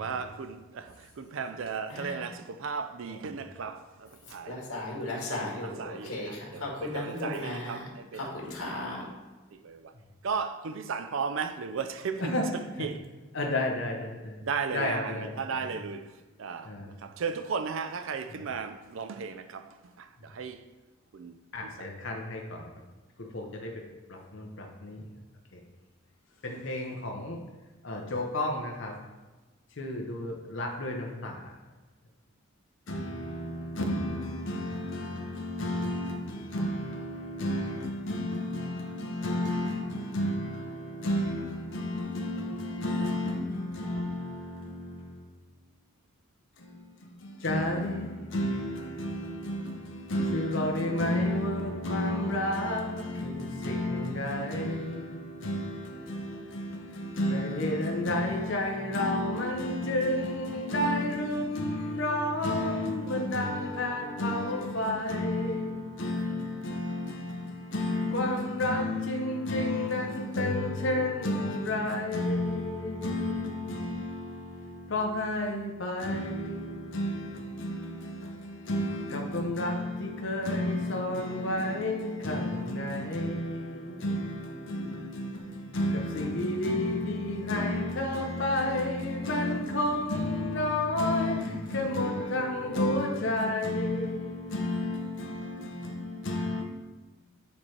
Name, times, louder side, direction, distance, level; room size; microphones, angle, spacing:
voice 1, 0.0-4.5 5.8-6.1 6.5-6.6 6.9-7.8 9.6-9.8 10.2-12.4 12.8-13.0 14.4-16.0 16.4-16.7 17.0-19.7 20.0-20.1 20.3-20.6 21.1-21.3 21.6-21.7, right 5 dB, 65° right, 0.4 m, -35 dB
voice 2, 1.9-2.3 4.4-9.0, left 1 dB, 85° left, 1.8 m, -36 dB
voice 3, 12.2-12.9 13.3-14.4 14.7-15.8 16.6-16.9 18.3-18.4 21.5-22.7 23.2-23.7 24.1-25.0 25.5-25.6 26.4-27.4 27.8-29.0 29.8-31.5 32.9-45.2 46.6-96.6, left 1 dB, 55° left, 0.8 m, -31 dB
8.5 x 3.2 x 4.3 m
head